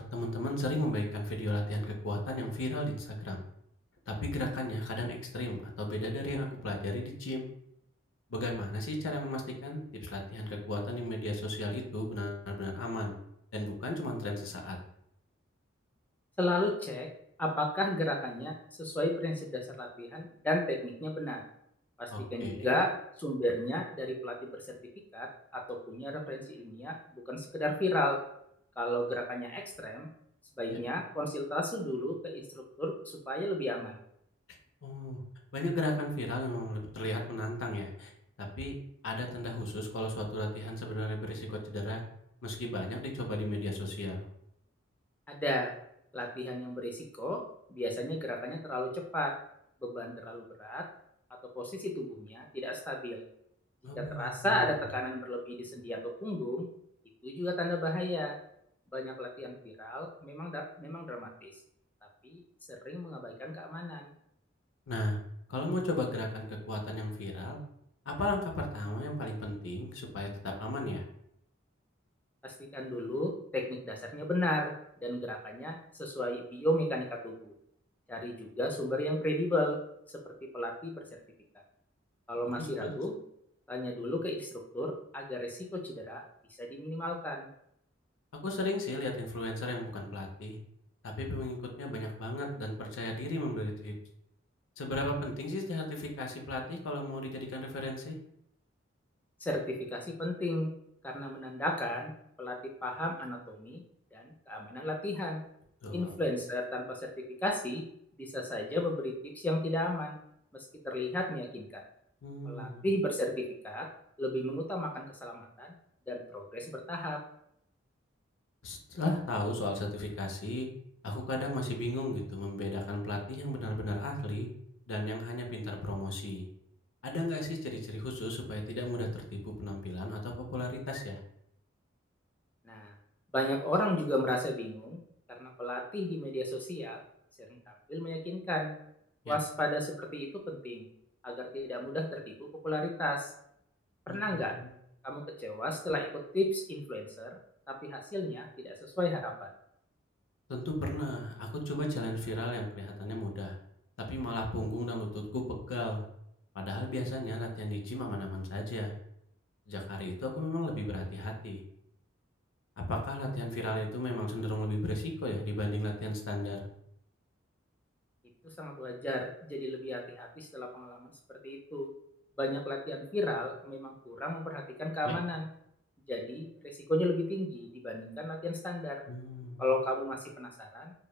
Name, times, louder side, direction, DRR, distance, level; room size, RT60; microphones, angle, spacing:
voice 1, 0.0-3.4 4.1-7.5 8.3-13.1 13.5-14.8 22.1-22.8 30.7-30.8 34.8-35.2 35.5-38.1 38.4-38.7 39.0-42.0 42.4-44.3 53.8-54.7 64.9-65.2 65.5-67.6 68.1-71.0 82.6-82.9 88.4-90.6 91.0-93.9 94.8-98.2 105.8-106.1 112.2-112.9 118.6-120.7 121.0-124.5 124.9-126.5 127.0-131.2 139.2-139.4 144.1-144.7 150.5-153.6 154.0-156.1 156.5-158.9 159.7-161.6 162.8-166.7 175.0-175.1 179.1-179.6, left 1 dB, 80° left, 2 dB, 0.5 m, -35 dB
voice 2, 16.4-17.1 17.4-21.4 22.0-22.9 23.2-24.7 25.1-28.2 28.8-30.1 30.6-32.9 33.3-34.0 45.3-45.7 46.1-47.4 47.7-49.3 49.8-50.9 51.6-53.2 54.0-56.7 57.2-58.3 58.9-61.5 62.2-62.4 62.7-64.1 72.4-74.7 75.0-77.5 78.1-79.8 80.5-80.9 82.3-83.1 83.7-86.2 86.6-87.5 99.4-100.7 101.0-102.1 102.4-103.8 104.1-105.4 105.9-107.1 107.4-107.8 108.2-110.2 110.5-111.8 112.5-113.9 114.2-115.7 116.1-117.2 132.6-132.9 133.3-135.0 135.3-137.0 137.4-138.7 139.3-140.9 141.2-143.3 144.1-144.5 145.0-147.4 147.7-149.5 168.4-171.1 171.4-171.9 172.4-175.5 176.1-179.0 179.6-180.9, left 1 dB, 10° left, 1 dB, 0.3 m, -34 dB
2.1 x 2.0 x 3.0 m, 0.73 s
head